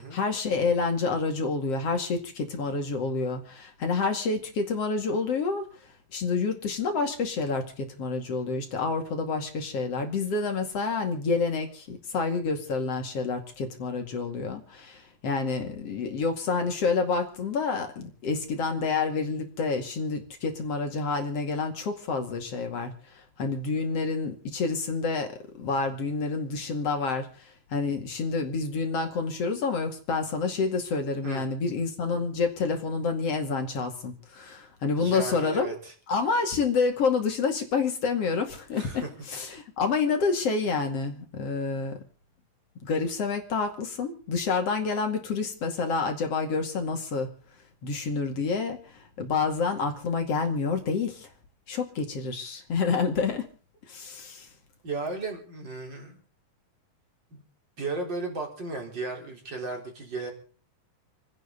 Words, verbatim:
Her şey eğlence aracı oluyor. Her şey tüketim aracı oluyor. Hani her şey tüketim aracı oluyor. Şimdi yurt dışında başka şeyler tüketim aracı oluyor. İşte Avrupa'da başka şeyler. Bizde de mesela hani gelenek, saygı gösterilen şeyler tüketim aracı oluyor. Yani yoksa hani şöyle baktığında eskiden değer verilip de şimdi tüketim aracı haline gelen çok fazla şey var. Hani düğünlerin içerisinde var, düğünlerin dışında var. Hani şimdi biz düğünden konuşuyoruz ama yoksa ben sana şey de söylerim yani bir insanın cep telefonunda niye ezan çalsın? Hani bunu da Yani sorarım. evet. Ama şimdi konu dışına çıkmak istemiyorum. Ama yine de şey yani e, garipsemekte haklısın. Dışarıdan gelen bir turist mesela acaba görse nasıl düşünür diye bazen aklıma gelmiyor değil. Şok geçirir herhalde. Ya öyle mm, bir ara böyle baktım yani diğer ülkelerdeki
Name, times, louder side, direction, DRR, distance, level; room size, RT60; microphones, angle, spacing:
voice 1, 0.0-5.6 6.1-22.9 23.4-27.3 27.7-35.7 36.1-38.9 39.3-42.0 42.8-47.3 47.8-51.3 51.7-53.5 53.9-54.5, left 4 dB, 45° left, 5 dB, 3.0 m, -28 dB
voice 2, 34.9-35.9 38.7-39.1 54.8-56.2 57.3-57.4 57.8-60.3, right 3 dB, 30° right, 1 dB, 4.6 m, -35 dB
29.0 x 11.0 x 4.1 m, 0.41 s
omnidirectional pair, 4.3 m